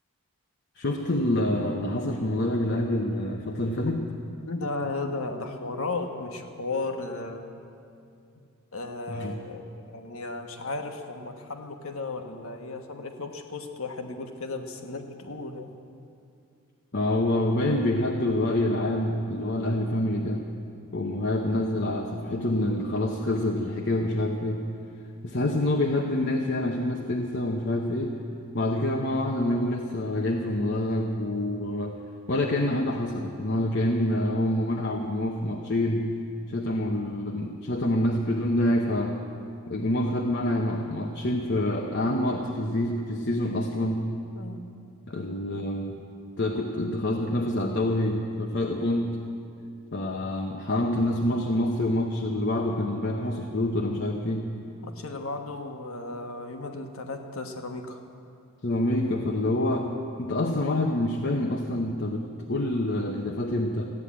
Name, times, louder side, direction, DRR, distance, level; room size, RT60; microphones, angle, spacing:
voice 1, 0.8-4.1 9.1-9.3 16.9-20.5 20.9-24.6 25.2-28.1 28.5-32.0 32.3-36.1 36.5-39.2 39.7-44.1 45.1-46.0 46.4-49.2 49.9-54.5 58.6-59.9 60.2-63.9, left 1 dB, 50° left, 1 dB, 0.9 m, -27 dB
voice 2, 4.5-7.5 8.7-15.7 44.4-44.7 54.8-58.0, left 3 dB, 70° left, 5 dB, 1.3 m, -35 dB
15.0 x 9.9 x 8.7 m, 2.5 s
head